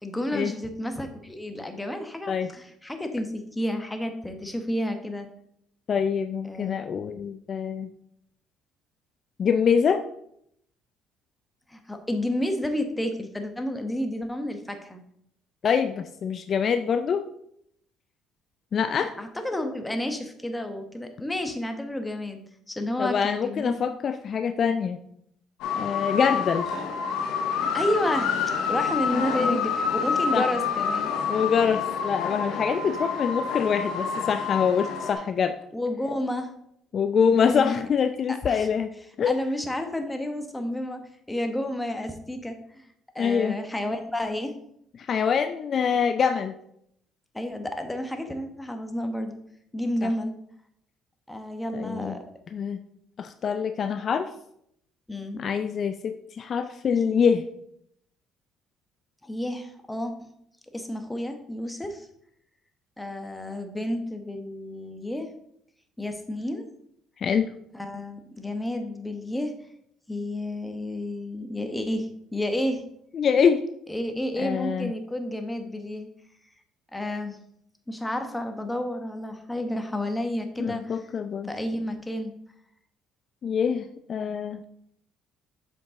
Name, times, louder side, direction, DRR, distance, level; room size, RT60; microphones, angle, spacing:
voice 1, 0.0-5.3 6.4-6.7 11.7-15.0 19.0-22.4 22.7-23.9 27.7-28.3 28.7-31.2 35.7-36.5 37.3-37.7 38.3-38.7 39.3-41.0 41.3-42.9 43.1-44.5 47.3-49.4 49.7-50.4 51.3-52.2 55.1-55.4 59.2-60.1 60.7-62.1 63.0-65.3 66.0-66.7 67.7-69.5 70.1-72.8 73.9-76.1 76.9-77.4 77.9-81.0 81.5-82.3, left 1 dB, 10° left, 6 dB, 1.2 m, -31 dB
voice 2, 5.9-7.9 9.4-10.1 15.6-17.2 18.7-19.2 23.0-25.0 25.8-26.8 29.4-29.6 30.3-30.5 31.3-35.6 36.9-38.9 39.2-39.3 43.2-43.6 45.0-46.5 50.0-50.1 51.7-52.2 52.5-52.8 53.2-54.3 55.4-57.5 67.2-67.4 73.1-73.6 74.4-74.9 80.6-81.5 83.4-84.6, left 6 dB, 50° left, 9 dB, 0.4 m, -25 dB
sound 1, 25.6-35.1, left 6 dB, 75° left, 1.1 m, -28 dB
7.4 x 5.3 x 3.7 m, 0.73 s
supercardioid pair, 70°, 0 cm